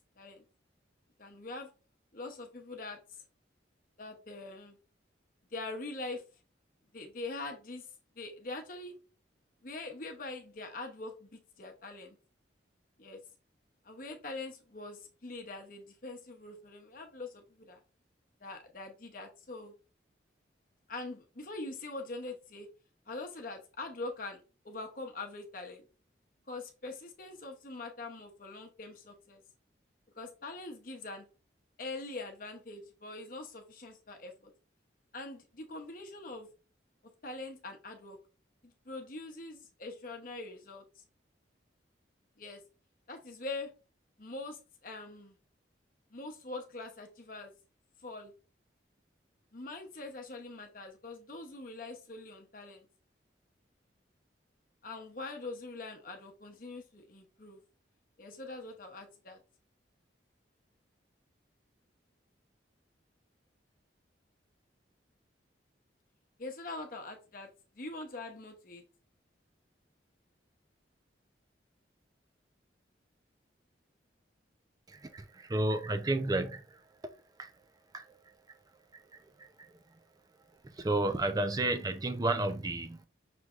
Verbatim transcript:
Like, and we have lots of people that that um, their real life, they, they had this, they, they actually, where whereby their hard work beats their talent. Yes. And where talent was played as a defensive role for them. We have lots of people that that, that did that. So, and before you say what you wanted to say, I'll also say that hard work can overcome average talent. Because persistence often matter more for long-term success. Because talent gives an early advantage, but it's not sufficient without effort. And the combination of of talent and hard work, it produces extraordinary results. Yes, that is where most um most world class achievers fall. Mindset actually matters because those who rely solely on talent, and while those who rely on hard work continue to improve. Yeah, so that's what I'll add to that. Yeah, so that's what I'll add to that. Do you want to add more to it? So I think like so I can say I think one of the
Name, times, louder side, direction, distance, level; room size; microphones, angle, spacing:
voice 1, 1.2-1.7 2.1-3.2 4.0-4.8 5.5-6.2 6.9-7.9 8.1-8.9 9.6-12.2 13.0-13.2 13.8-17.8 18.4-19.7 20.9-22.7 23.1-25.8 26.5-29.4 30.2-31.3 31.8-34.5 35.1-36.5 37.2-38.2 38.6-41.0 42.4-42.6 43.1-43.7 44.2-45.4 46.1-47.5 48.0-48.3 49.5-52.9 54.8-57.6 58.2-59.4 66.4-67.5 67.7-68.8, left 2 dB, 45° left, 0.9 m, -43 dB
voice 2, 74.9-77.1 77.4-77.5 77.9-78.1 78.5-78.6 78.9-79.8 80.6-83.1, right 2 dB, 20° right, 0.4 m, -33 dB
6.0 x 3.3 x 2.4 m
head